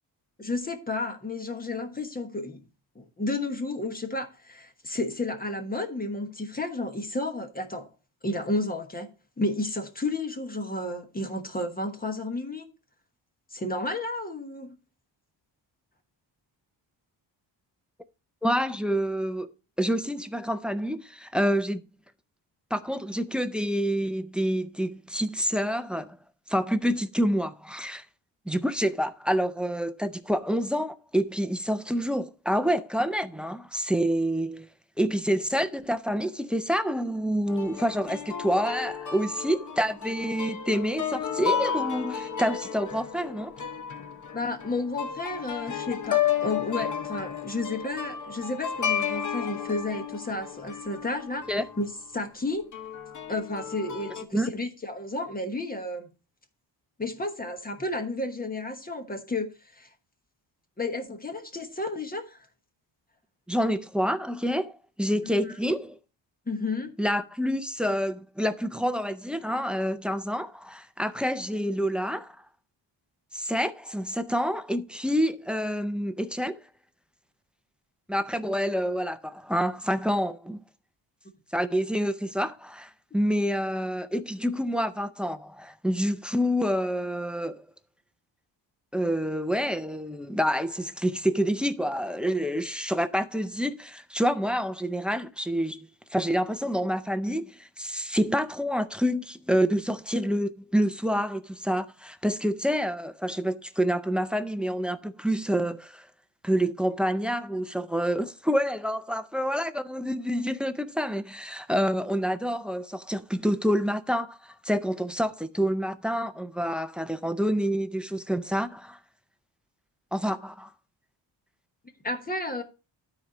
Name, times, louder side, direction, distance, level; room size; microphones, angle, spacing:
voice 1, 0.4-2.6 2.9-7.9 8.2-9.1 9.4-12.7 13.5-14.8 44.3-51.5 51.8-52.6 53.3-56.1 57.0-59.9 60.8-62.4 65.4-65.5 66.5-66.9 122.0-122.6, left 2 dB, 20° left, 1.2 m, -32 dB
voice 2, 18.4-19.5 19.8-21.8 22.7-26.2 26.5-28.0 28.5-34.7 35.0-43.5 51.5-51.6 54.3-54.5 63.5-66.0 67.0-72.4 73.3-76.6 78.1-80.6 81.5-87.6 88.9-106.1 106.4-119.0 120.1-120.7, equal, ahead, 0.4 m, -27 dB
sound 1, 37.5-51.8 52.7-54.2, left 8 dB, 40° left, 0.8 m, -33 dB
12.5 x 4.3 x 4.8 m
wide cardioid pair, 170°, 46 cm